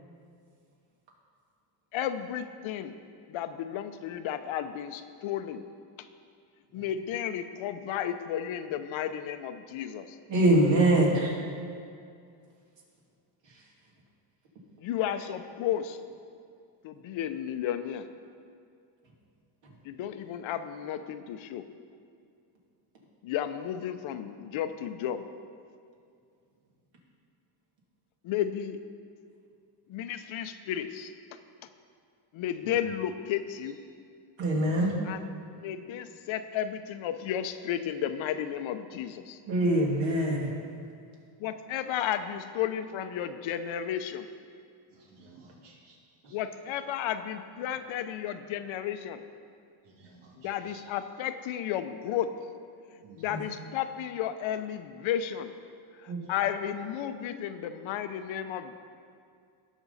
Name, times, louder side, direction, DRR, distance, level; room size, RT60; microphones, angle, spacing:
voice 1, 1.9-2.9 3.3-5.6 6.7-10.2 14.8-16.0 16.8-18.1 19.8-21.6 23.2-25.2 28.2-28.8 29.9-31.4 32.3-33.8 35.0-39.4 41.4-44.3 46.3-49.2 50.4-52.3 52.9-55.5 55.9-58.7, left 10 dB, 70° left, 10 dB, 0.8 m, -33 dB
voice 2, 10.3-11.3 34.4-34.9 39.5-40.5 53.3-53.4 56.1-56.2, right 1 dB, 65° right, -2 dB, 2.7 m, -23 dB
voice 3, 44.9-46.0 46.2-46.4 49.8-50.4 50.7-50.8 53.0-53.2 56.2-56.3, right 5 dB, 85° right, -3 dB, 2.7 m, -52 dB
18.5 x 6.2 x 4.1 m, 2.3 s
cardioid pair, 130°, 48 cm